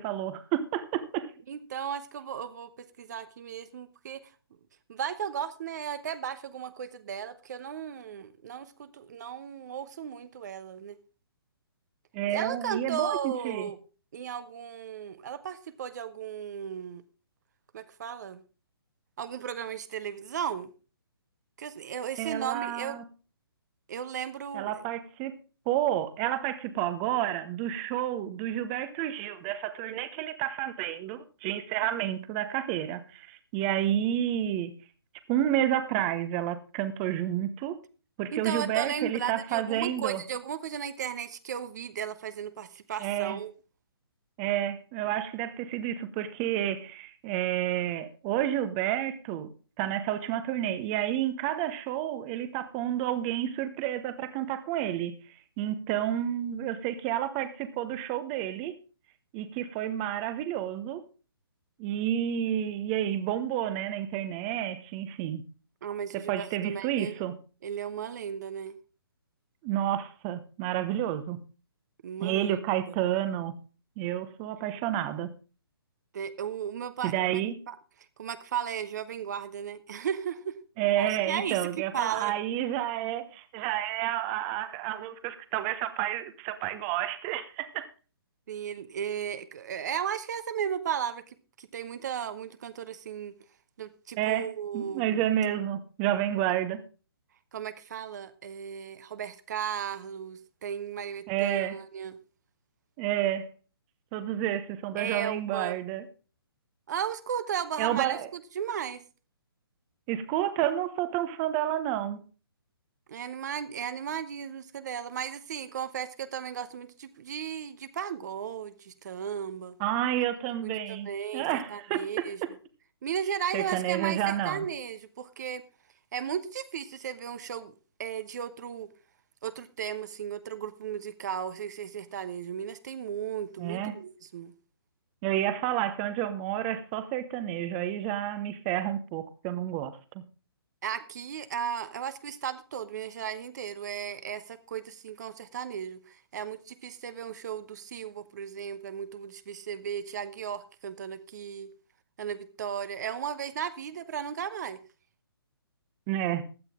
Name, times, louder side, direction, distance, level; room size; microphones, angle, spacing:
voice 1, 0.0-1.3 12.1-13.7 22.2-23.0 24.5-25.3 25.7-34.7 35.3-37.8 38.2-40.2 43.0-43.4 44.4-55.1 55.6-58.7 59.3-61.0 61.8-65.4 66.1-67.3 69.6-71.4 72.2-73.5 74.0-75.3 77.0-77.5 80.8-87.9 94.2-96.8 101.3-101.8 103.0-103.5 104.1-106.1 107.8-108.3 110.1-112.2 119.8-122.5 123.5-124.7 133.6-134.0 135.2-140.2 156.1-156.4, right 12 dB, 25° right, 1.1 m, -30 dB
voice 2, 1.5-2.7 3.0-4.2 4.9-11.0 12.3-13.8 14.1-17.0 17.7-18.4 19.2-20.7 21.6-23.0 23.9-24.9 38.3-43.5 65.8-67.2 67.6-68.7 72.0-72.6 72.9-73.0 76.1-77.4 77.7-77.8 78.2-80.5 81.0-81.6 81.9-82.3 88.5-93.3 93.8-95.2 97.5-102.2 105.0-105.8 106.9-109.0 113.1-119.7 120.6-122.4 123.0-125.6 126.1-127.7 128.0-128.9 129.4-134.5 140.8-151.7 152.2-154.8, right 8 dB, 45° right, 1.1 m, -35 dB
15.5 x 11.0 x 3.7 m
figure-of-eight pair, 135°, 13 cm